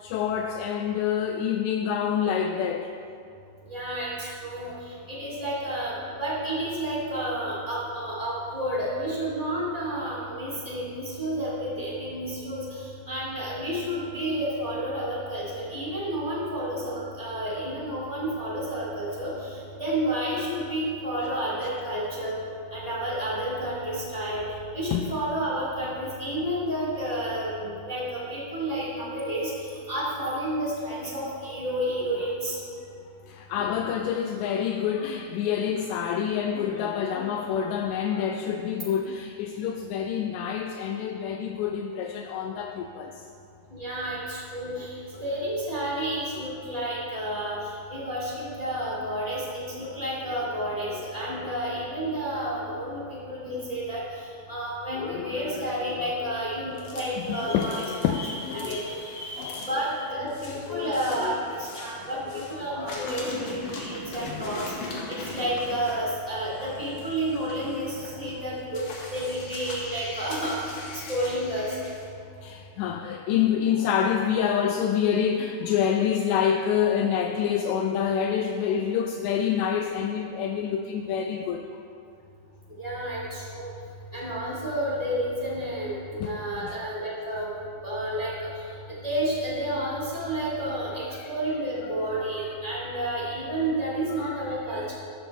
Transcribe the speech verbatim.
shorts and uh, evening gown like that. Yeah, it's true. It is like a, but it is like a, up, uh, upward. We should not uh, mis uh, misuse everything. I mean, misuse, and uh, we should be followed our culture. Even no one follows our, uh, even no one follows our culture. Then why should we follow other culture and our other country style? We should follow our countries. Even that, uh, like uh, people like nowadays are following the styles of hero heroines. Our culture is very good. Wearing sari and kurta pajama for the men, that should be good. It looks very nice and a very good impression on the pupils. Yeah, it's true. Wearing sari is look like uh, we worship the goddess. It's look like a goddess, and uh, even the old people will say that uh, when we wear sari, like uh, you look like a goddess and everything. But the people, uh, but people are nowadays wearing jeans and tops. It's like uh, uh, the people in olden days see that look, they will be like uh, scolding us. Huh. In in sarees we are also wearing jewelries like uh, a necklace on the head. It, it looks very nice and it, and it looking very good. Yeah, it's true. And also there is an uh, uh, like uh, uh, like they sh- they also like uh, exploring their body, and uh, even that is not our culture.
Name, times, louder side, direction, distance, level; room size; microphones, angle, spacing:
voice 1, 0.0-2.9 24.9-25.1 32.2-32.3 33.2-43.3 50.9-51.4 53.5-53.6 54.9-56.3 56.8-58.9 59.3-59.7 60.3-61.4 62.1-63.5 64.3-64.5 72.4-81.8 86.2-86.7 91.0-91.3 91.8-92.6 94.1-94.9, left 8 dB, 80° left, 2.6 m, -28 dB
voice 2, 3.6-22.4 22.7-32.6 43.7-58.1 58.5-58.9 59.3-71.8 82.8-83.7 84.1-87.5 87.8-94.9, right 1 dB, 20° left, 0.9 m, -31 dB
sound 1, 56.7-62.6 62.8-72.1, left 2 dB, 55° left, 2.7 m, -40 dB
14.5 x 13.0 x 3.4 m
omnidirectional pair, 5.3 m